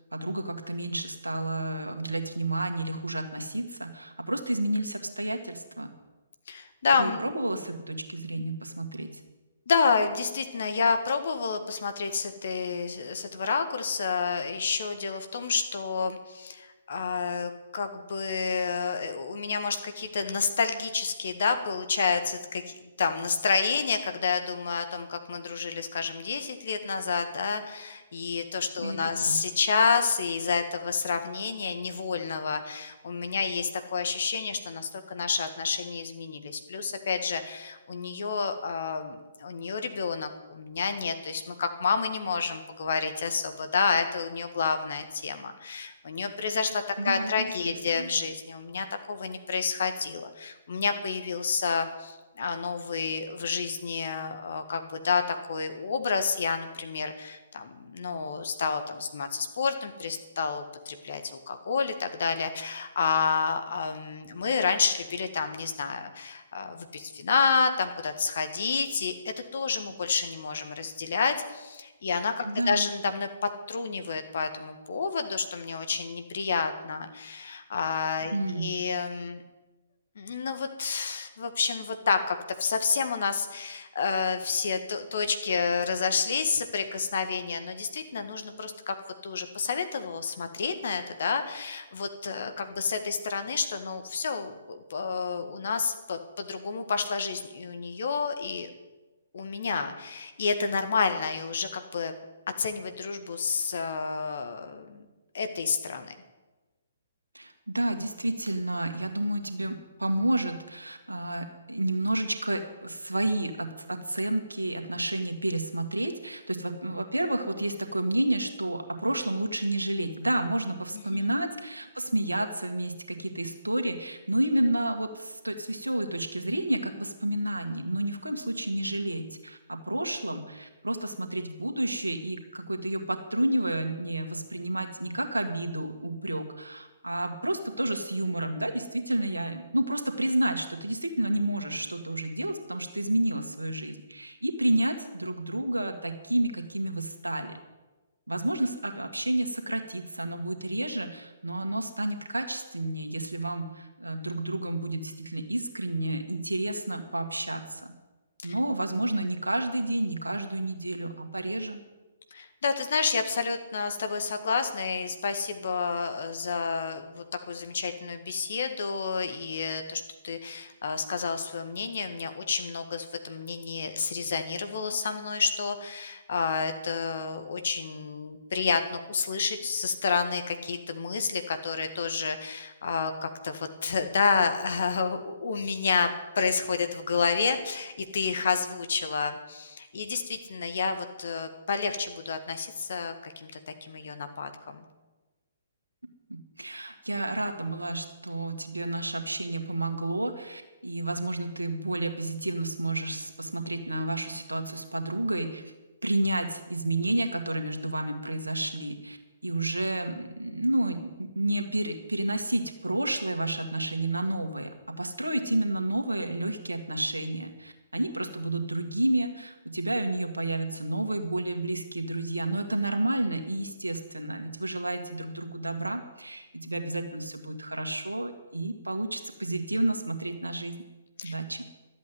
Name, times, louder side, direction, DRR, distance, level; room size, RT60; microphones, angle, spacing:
voice 1, 0.1-5.9 7.0-9.2 28.8-29.4 47.0-48.2 72.5-72.9 78.3-78.7 107.3-147.6 148.3-157.9 158.4-161.8 196.3-205.7 206.0-209.2 209.4-230.7 231.2-231.7, right 1 dB, 85° right, 5 dB, 1.9 m, -30 dB
voice 2, 6.5-7.2 9.7-73.3 73.7-79.4 80.2-88.9 89.2-98.7 99.3-102.1 102.6-105.1 105.3-106.1 120.9-121.2 158.4-158.5 162.3-194.8 231.2-231.3, left 5 dB, 60° left, 8 dB, 1.7 m, -29 dB
12.5 x 8.4 x 9.3 m, 1.2 s
figure-of-eight pair, 130°, 0 cm